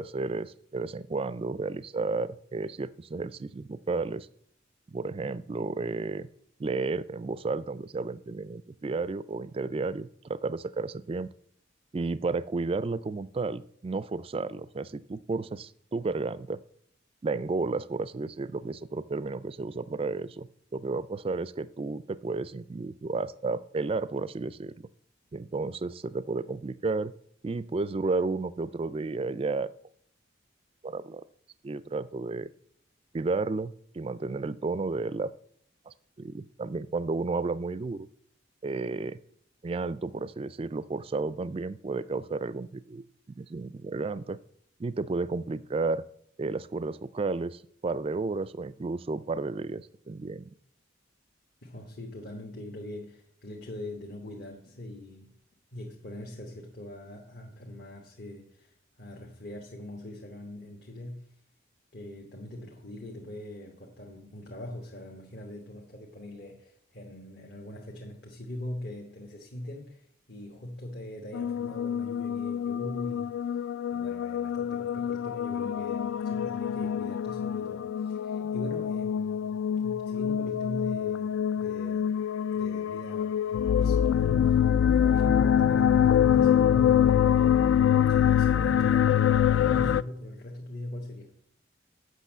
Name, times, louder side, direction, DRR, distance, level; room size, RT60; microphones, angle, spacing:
voice 1, 0.0-4.3 4.9-6.3 6.6-11.3 11.9-16.6 17.2-24.9 25.3-27.1 27.4-29.7 30.8-31.2 31.6-32.5 33.1-35.3 35.9-38.1 38.6-39.2 39.6-44.4 44.8-46.0 46.4-50.5, right 3 dB, 30° right, 17 dB, 0.3 m, -32 dB
voice 2, 51.6-55.4 55.7-61.3 61.9-82.1 82.5-83.4 83.7-91.3, left 1 dB, 55° left, -1 dB, 1.3 m, -42 dB
sound 1, 71.3-90.0, left 9 dB, 75° left, 0.3 m, -25 dB
8.2 x 6.0 x 7.3 m, 0.67 s
head